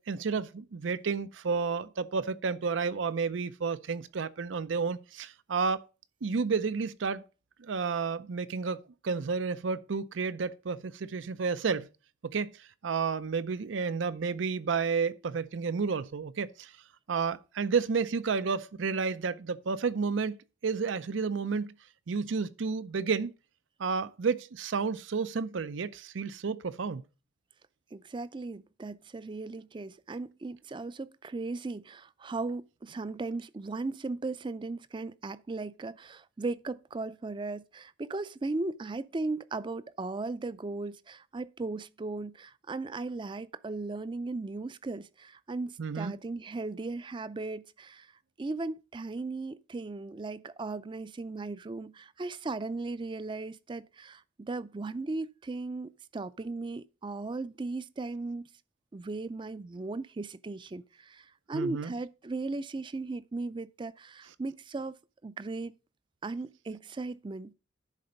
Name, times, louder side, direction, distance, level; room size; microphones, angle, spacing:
voice 1, 0.0-5.8 6.2-7.2 7.6-11.9 12.2-16.7 17.1-20.4 20.6-21.7 22.1-23.3 23.8-27.0 45.8-46.1 61.5-61.9, right 5 dB, 85° right, 0.5 m, -31 dB
voice 2, 27.9-48.1 48.4-58.5 58.9-64.9 65.2-65.7 66.2-67.5, right 3 dB, 25° right, 0.4 m, -37 dB
11.0 x 4.3 x 5.0 m
head